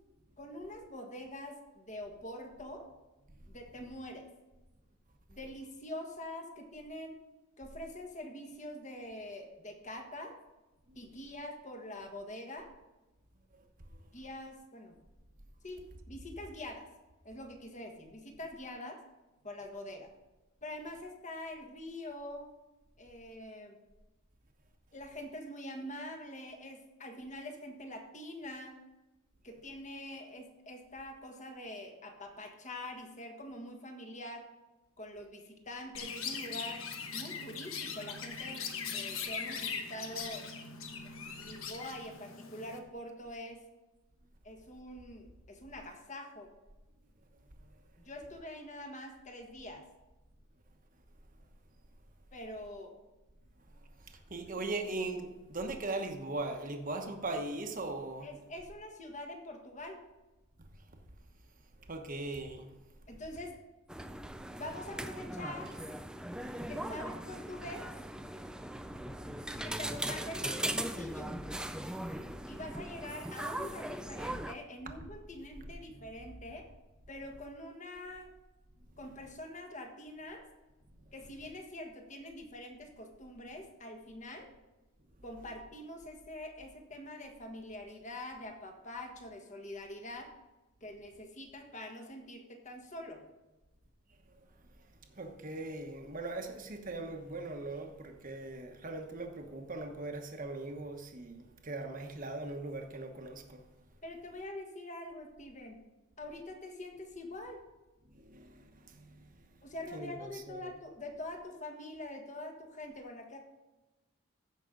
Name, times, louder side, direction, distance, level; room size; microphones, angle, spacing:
voice 1, 0.4-2.8 3.5-4.2 5.3-7.2 7.6-10.3 10.9-12.7 14.1-15.0 15.6-15.8 16.1-16.9 17.2-19.0 19.4-20.1 20.6-22.5 23.0-23.8 24.9-28.7 29.4-34.4 35.0-36.8 37.1-38.6 38.9-40.4 41.4-43.6 44.4-46.5 48.0-49.8 52.3-52.9 58.2-60.0 63.1-63.6 64.5-65.7 66.7-67.9 69.5-71.3 72.5-76.6 77.1-78.3 79.0-80.4 81.1-84.5 85.2-90.3 90.8-93.2 104.0-105.8 106.2-107.6 109.6-113.4, left 1 dB, 35° left, 1.5 m, -45 dB
Chirp tweet, 35.9-42.8, left 6 dB, 75° left, 1.2 m, -40 dB
voice 2, 54.0-58.3 61.9-62.7 64.2-64.6 66.3-66.5 72.2-72.3 75.9-76.0 95.1-103.6 108.1-109.3 109.9-110.7, right 2 dB, 40° right, 1.1 m, -40 dB
sound 1, 63.9-74.5, right 1 dB, 5° right, 0.4 m, -39 dB
15.0 x 6.0 x 3.8 m
head